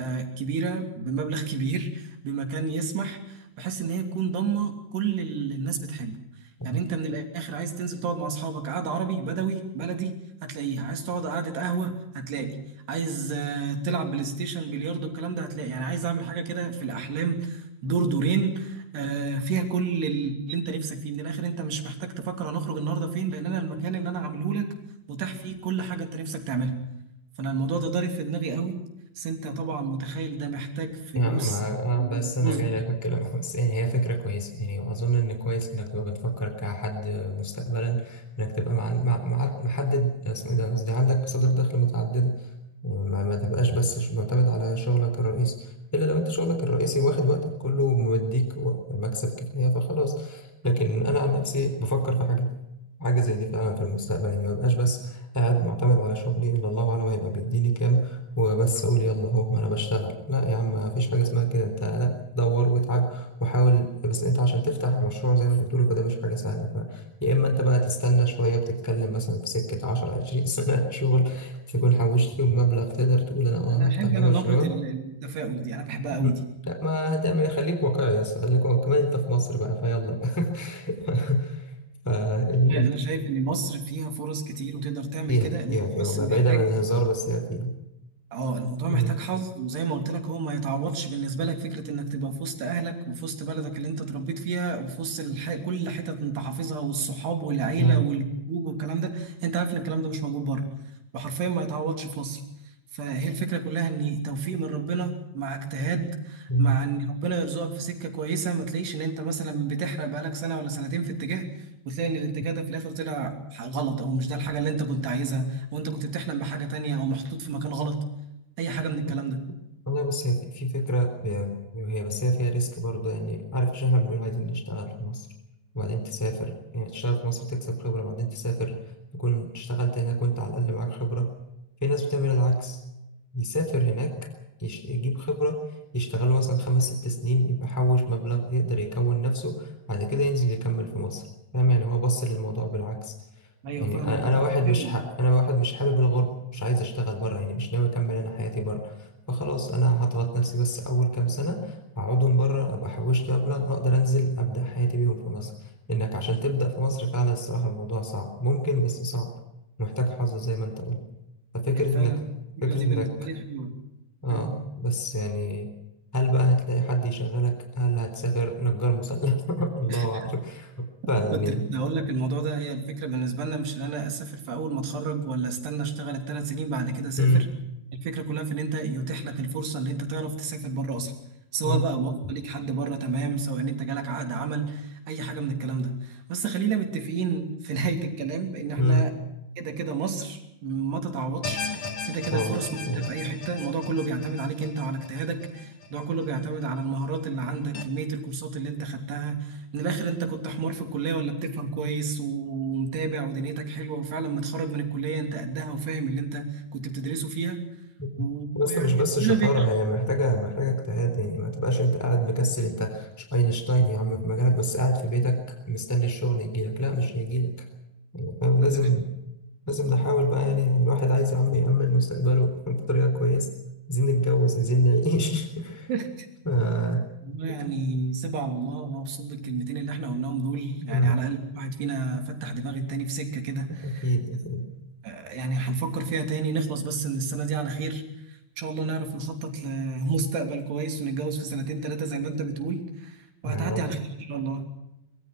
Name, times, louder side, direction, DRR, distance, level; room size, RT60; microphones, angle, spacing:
voice 1, 0.0-6.2 6.6-10.2 10.4-12.6 12.9-24.7 25.1-26.8 27.4-28.8 29.2-31.6 32.0-32.6 73.5-76.4 82.7-86.7 88.3-100.7 101.1-102.4 102.9-111.5 111.8-118.0 118.6-119.4 143.6-145.0 161.7-162.2 162.6-163.7 164.3-164.5 169.9-170.1 171.3-177.5 178.0-181.1 181.5-189.1 189.6-192.7 192.9-207.6 208.2-209.7 218.6-218.8 225.9-226.3 227.2-234.0 235.0-238.0 238.3-244.7, right 4 dB, 80° right, 5 dB, 5.3 m, -30 dB
voice 2, 31.1-42.5 42.8-52.5 53.0-74.7 76.1-76.3 76.7-81.7 82.0-82.9 85.3-87.8 88.9-89.2 97.8-98.1 106.5-106.8 119.0-119.2 119.9-125.3 125.7-128.8 129.1-131.3 131.8-132.8 133.3-134.1 134.6-135.6 135.9-141.2 141.5-143.1 143.8-155.5 155.9-159.3 159.8-161.0 161.5-162.2 162.6-163.1 164.2-165.7 166.1-171.6 177.2-177.4 181.6-181.9 188.8-189.1 192.3-193.1 208.0-208.3 208.5-217.6 218.1-219.1 219.7-223.5 223.9-225.9 226.4-227.1 227.5-227.6 230.8-231.2 233.8-234.7 243.4-243.9, right 1 dB, 5° left, 7 dB, 3.2 m, -25 dB
sound 1, 191.4-196.7 197.0-197.1 197.7-197.8, left 5 dB, 40° left, 2.8 m, -37 dB
24.5 x 23.0 x 6.0 m, 0.88 s
omnidirectional pair, 4.7 m